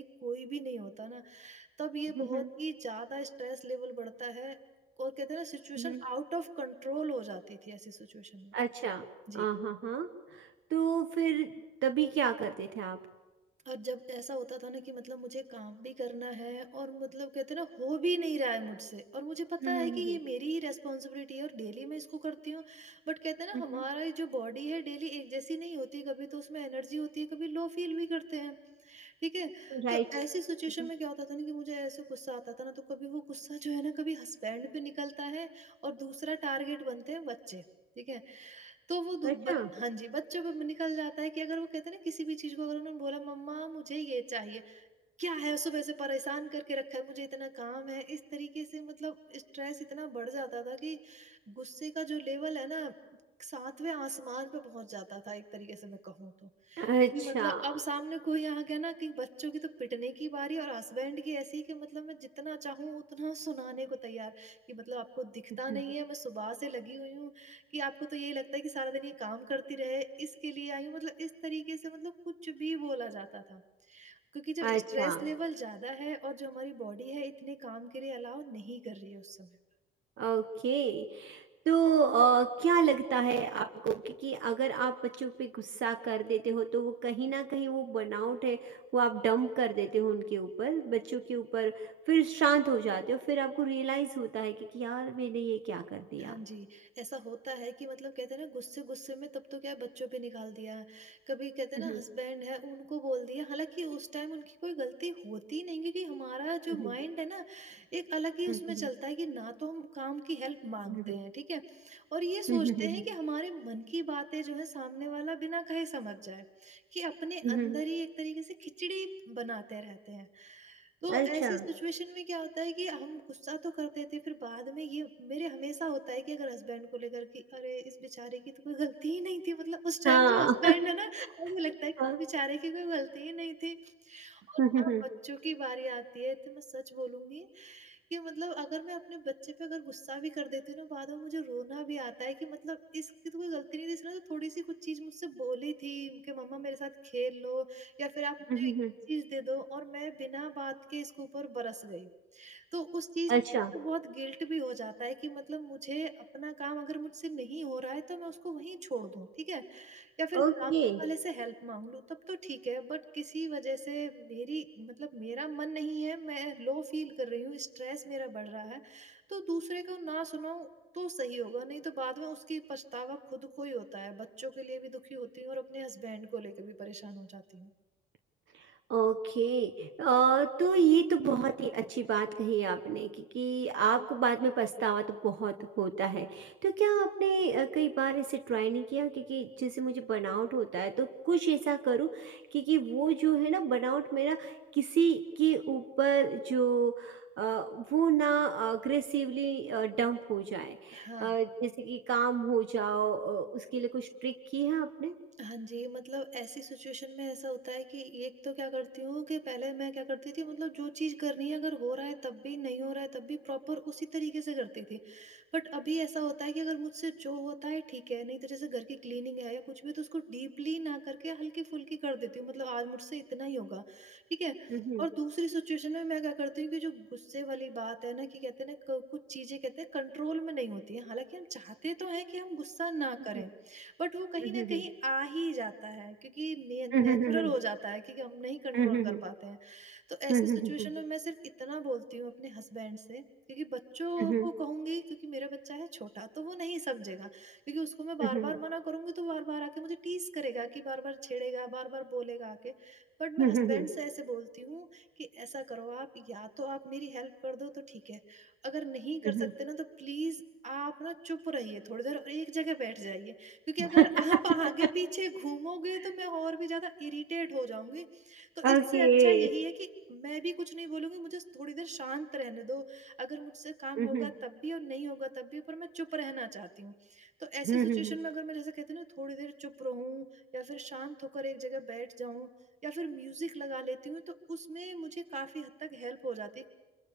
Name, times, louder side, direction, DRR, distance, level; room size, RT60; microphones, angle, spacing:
voice 1, 0.0-4.6 5.0-8.5 9.3-9.5 13.7-28.6 28.8-37.6 38.0-44.9 45.2-52.9 53.4-73.6 73.9-79.5 96.2-131.9 132.2-148.7 149.1-153.3 153.7-160.7 161.0-170.7 170.9-177.7 200.9-201.3 205.4-280.3 280.5-282.5 282.8-286.7, right 3 dB, 35° right, 9 dB, 1.9 m, -38 dB
voice 2, 2.2-2.5 5.8-6.0 8.5-9.0 9.3-11.5 11.8-13.0 19.6-20.2 23.7-23.8 29.7-30.0 30.8-30.9 39.2-39.7 56.8-57.7 65.7-65.8 74.6-75.2 80.2-96.3 101.8-102.0 106.8-106.9 108.5-108.9 110.9-111.2 112.5-113.0 117.4-117.8 121.1-121.6 130.0-130.7 132.0-132.2 134.6-135.0 148.5-148.9 153.3-153.7 160.3-161.0 178.9-205.1 224.7-225.0 234.4-234.8 236.9-237.5 238.7-239.2 240.3-240.9 244.2-244.5 248.2-248.5 253.4-253.9 259.2-259.5 263.8-264.1 268.6-269.5 274.0-274.3 277.6-278.1, right 7 dB, 75° right, 9 dB, 1.2 m, -29 dB
26.5 x 23.0 x 6.9 m, 1.1 s
cardioid pair, 90°, 20 cm